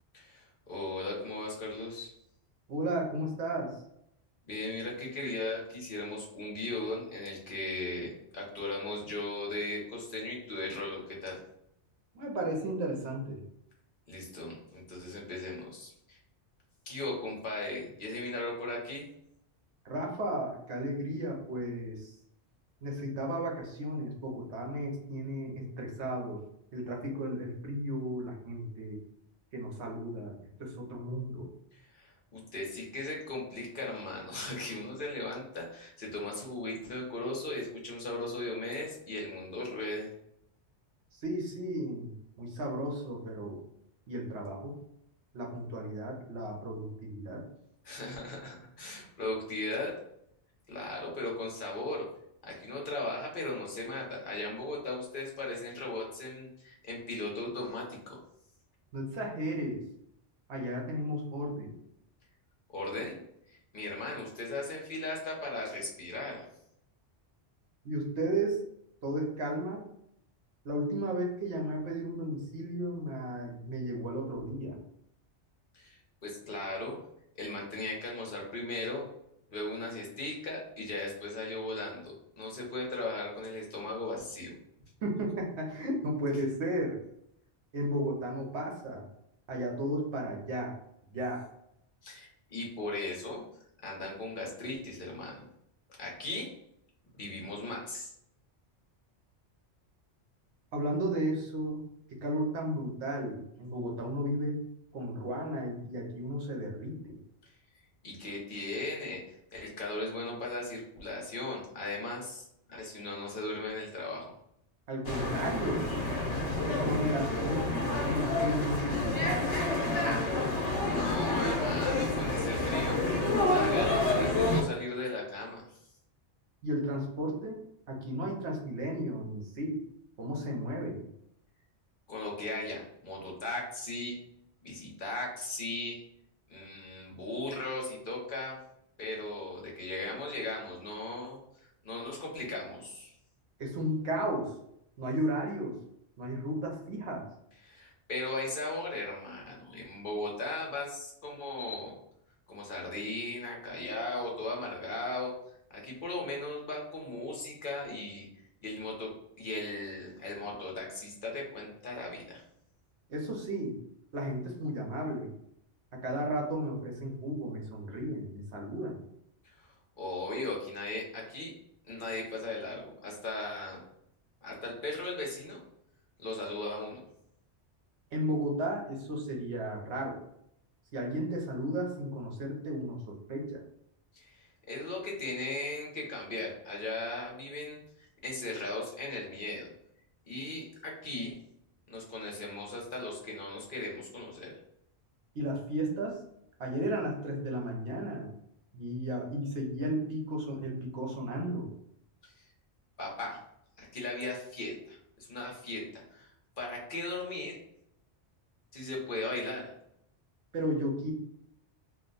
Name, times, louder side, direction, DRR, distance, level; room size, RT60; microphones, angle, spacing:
voice 1, 0.1-2.1 4.5-11.4 14.1-16.2 16.9-19.1 31.7-40.1 47.8-49.9 50.7-52.0 52.4-58.2 62.7-63.2 63.5-66.5 75.7-77.0 77.4-79.1 79.5-84.5 92.0-93.4 93.8-95.4 96.0-96.5 97.1-98.1 108.0-114.3 120.7-123.0 123.4-125.6 132.1-134.2 134.6-136.0 136.5-138.6 139.0-141.4 141.8-143.1 147.6-151.9 152.5-155.3 155.7-158.3 158.6-159.1 159.4-162.4 169.4-171.5 171.9-173.8 174.4-175.6 176.2-177.0 184.1-187.8 188.2-189.7 190.3-191.4 191.9-194.6 202.2-202.3 203.0-203.4 203.8-206.3 206.6-207.5 208.7-209.7, left 2 dB, 50° left, -2 dB, 1.0 m, -37 dB
voice 2, 2.7-3.7 12.1-13.4 19.8-22.1 22.8-26.4 26.7-29.0 29.5-31.5 41.2-43.6 44.1-44.8 45.3-47.4 58.9-59.8 60.5-61.8 67.8-68.6 69.0-69.8 70.6-74.8 85.0-87.0 87.7-89.0 89.5-90.7 91.1-91.4 100.7-104.6 104.9-107.2 114.9-115.9 116.7-119.5 126.6-127.5 127.9-129.8 130.2-131.1 143.6-144.5 145.0-145.8 146.2-147.2 163.1-163.7 164.1-165.3 165.9-169.0 178.1-180.2 180.9-183.6 195.3-196.2 196.6-198.3 198.7-201.7 210.5-211.1, right 1 dB, 75° right, 0 dB, 1.1 m, -34 dB
sound 1, 115.1-124.6, left 2 dB, 85° left, 1.1 m, -29 dB
2.7 x 2.1 x 3.9 m, 0.74 s
omnidirectional pair, 1.2 m